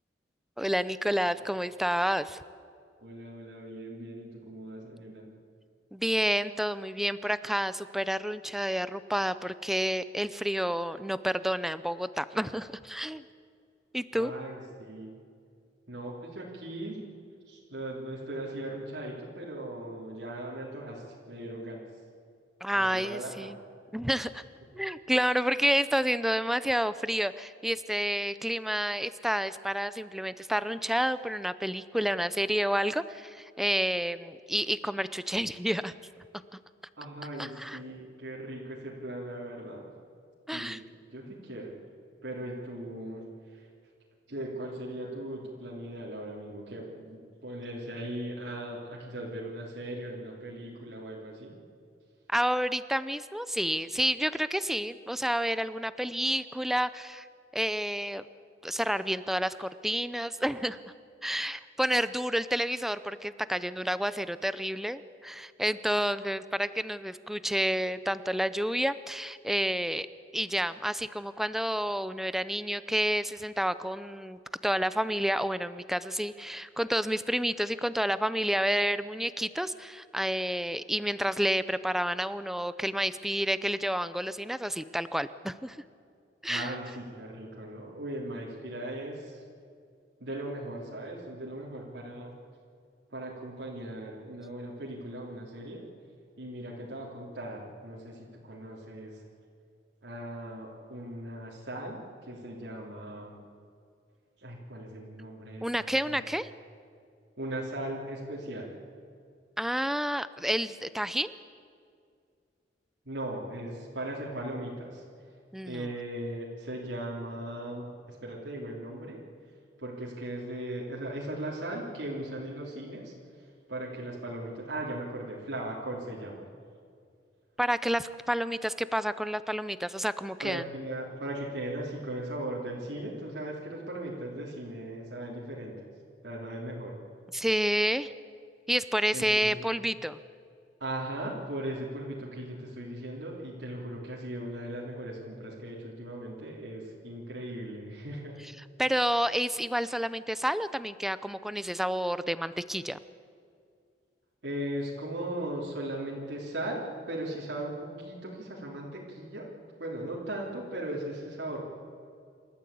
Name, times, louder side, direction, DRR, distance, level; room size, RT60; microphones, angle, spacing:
voice 1, 0.6-2.4 5.9-13.2 13.9-14.3 22.6-23.6 23.9-24.4 24.7-35.9 37.4-37.8 40.5-40.8 41.3-41.4 52.3-57.3 57.5-58.2 58.6-60.8 61.2-70.1 70.3-85.8 86.4-86.8 105.6-106.5 109.6-111.3 115.5-115.9 127.6-130.7 137.3-138.1 138.7-140.2 148.4-148.5 148.8-153.0, equal, ahead, 14 dB, 0.6 m, -29 dB
voice 2, 3.0-5.3 14.1-15.1 15.9-17.0 17.5-21.8 22.8-23.5 37.0-39.9 40.5-40.8 41.1-41.7 42.2-43.2 43.5-43.6 44.3-51.6 86.5-89.4 90.2-92.3 93.1-95.8 96.4-99.2 100.0-103.4 104.4-106.2 107.4-108.7 113.0-115.0 115.6-119.2 119.8-123.1 123.7-126.5 130.4-135.7 136.2-137.0 139.1-139.5 140.8-148.4 154.4-159.4 159.8-161.6, right 1 dB, 85° right, -4 dB, 3.4 m, -38 dB
27.5 x 13.5 x 8.5 m, 2.3 s
head